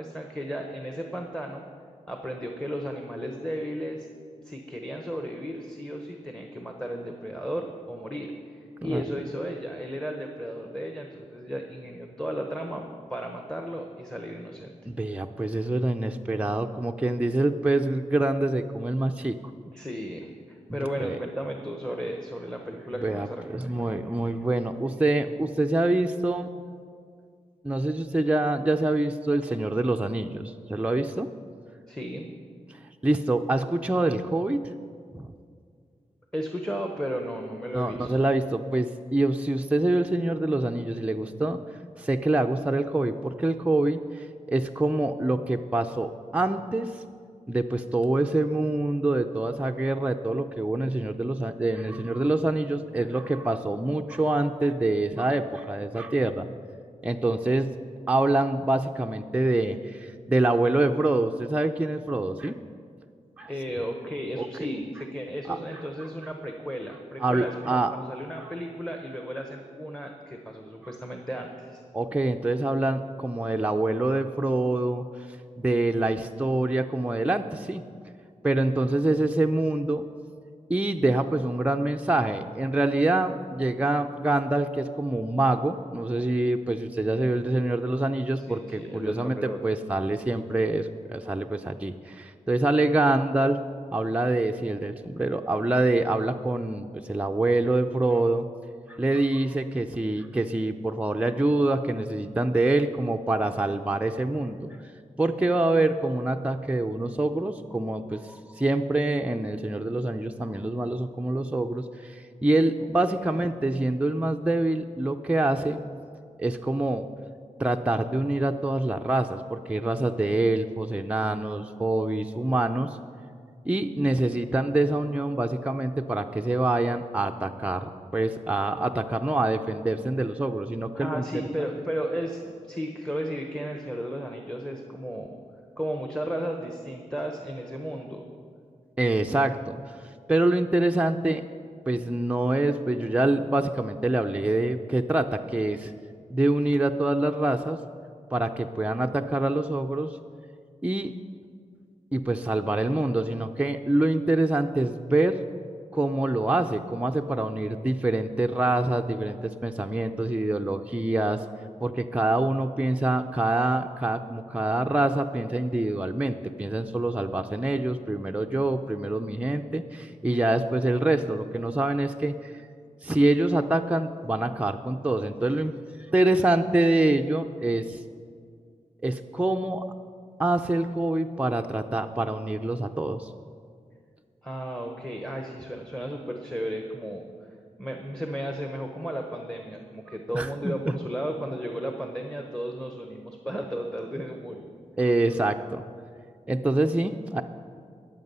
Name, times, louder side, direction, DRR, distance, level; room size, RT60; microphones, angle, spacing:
voice 1, 0.0-1.7 2.1-4.1 4.4-12.8 13.1-14.7 19.7-23.9 31.9-32.3 36.3-38.2 63.5-71.8 88.4-89.6 113.2-113.4 130.9-135.3 135.8-138.2 184.4-187.3 187.8-194.7, equal, 5° left, 2 dB, 1.0 m, -34 dB
voice 2, 14.9-19.4 21.0-21.2 22.9-26.5 27.6-31.3 33.0-34.6 35.1-35.3 37.7-41.6 42.0-47.0 47.5-56.5 57.0-57.8 58.1-62.5 63.4-63.5 64.3-64.5 65.5-65.6 67.2-67.9 71.9-75.0 75.6-77.8 78.4-80.0 80.7-93.6 93.9-98.5 98.9-104.8 105.2-115.8 116.4-117.1 117.6-123.0 123.6-131.2 139.0-139.8 140.3-141.4 141.9-145.9 146.3-147.8 148.3-150.2 150.8-151.1 152.1-155.4 155.9-161.4 161.8-172.5 173.0-175.7 176.1-178.0 179.0-179.8 180.4-183.3 190.3-190.7 195.0-195.8 196.5-197.4, right 2 dB, 10° right, 4 dB, 0.5 m, -25 dB
20.5 x 7.4 x 5.5 m, 2.1 s
wide cardioid pair, 105°, 13 cm